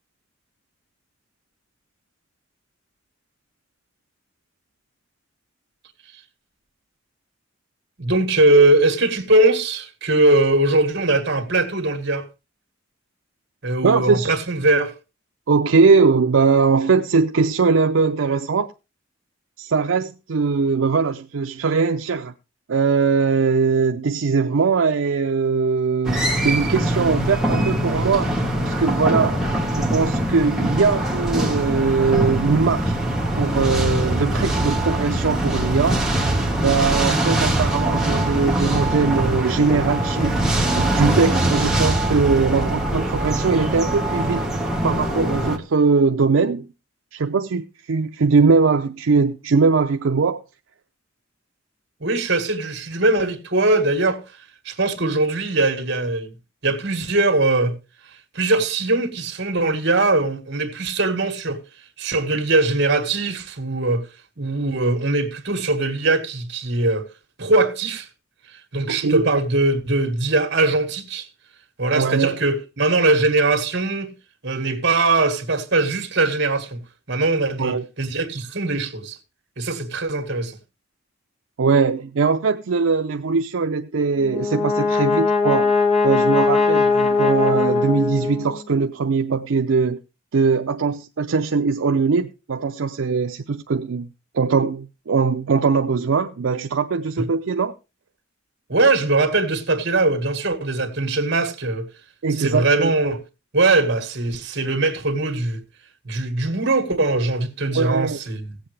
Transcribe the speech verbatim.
Donc, euh, est-ce que tu penses que euh, aujourd'hui on a atteint un plateau dans l'I A, euh, Ouais, en ou fait, un plafond de verre? ok, euh, bah, en fait, cette question, elle est un peu intéressante. Ça reste, euh, bah, voilà, je peux, je peux rien dire euh, décisivement et euh, c'est une question ouverte un peu pour moi, parce que voilà, je pense que qu'il y a un peu euh, une marge pour, euh, de, pré- de progression pour l'I A. Euh, en fait, apparemment, avec des, des modèles euh, génératifs du texte, je pense que la, la progression elle était un peu plus vite par rapport aux autres euh, domaines. Je sais pas si tu, tu, es du même avis, tu es du même avis que moi. Oui, je suis assez du, je suis du même avis que toi. D'ailleurs, je pense qu'aujourd'hui il y a, il y a- il y a plusieurs, euh, plusieurs sillons qui se font dans l'I A. On on n'est plus seulement sur, sur de l'I A génératif ou, euh, ou euh, on est plutôt sur de l'I A qui, qui est euh, proactif. Donc, Ok. je te parle de, de, d'I A agentique. Voilà, c'est-à-dire Ouais. que maintenant, la génération euh, n'est pas, c'est pas, c'est pas juste la génération. Maintenant, on a des, Ouais. des I A qui font des choses. Et ça, c'est très intéressant. Ouais, et en fait, le- le- l'évolution, elle était, elle s'est passée très vite, quoi. Euh, je me rappelle dans euh, deux mille dix-huit, lorsque le premier papier de, de Atten- Attention is all you need, l'attention, c'est, c'est tout ce que, dont on, on- dont on a besoin. Ben, tu te rappelles de ce papier-là? Ouais, je me rappelle de ce papier-là, ouais, bien sûr, des attention masks. euh, c'est Exactement. vraiment. Ouais, bah, c'est, c'est le maître mot du, du, du boulot, quoi, j'ai envie de te dire. Hein, Ouais, c'est...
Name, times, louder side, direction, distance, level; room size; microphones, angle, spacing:
voice 1, 8.0-12.3 13.6-14.9 52.0-56.3 56.6-57.8 58.0-61.6 62.0-64.1 64.4-67.1 67.4-68.1 68.5-71.3 71.8-74.1 74.4-79.2 79.6-80.6 97.2-97.3 98.7-101.9 102.3-103.2 103.5-105.6 106.0-108.6, right 2 dB, 60° right, 1.8 m, -21 dB
voice 2, 13.8-14.3 15.5-18.7 19.6-22.3 22.7-28.3 28.7-29.4 29.7-33.0 33.3-36.0 36.6-40.4 40.7-44.5 44.8-46.7 47.1-50.4 68.9-69.2 72.0-72.4 77.6-77.8 81.6-85.7 86.0-90.0 90.3-94.1 94.3-97.7 102.2-102.9 107.7-108.2, right 4 dB, 85° right, 0.5 m, -20 dB
sound 1, 26.0-45.6, right 1 dB, 5° right, 1.4 m, -22 dB
Brass instrument, 84.2-88.6, left 4 dB, 30° left, 1.3 m, -20 dB
16.5 x 7.8 x 3.2 m
head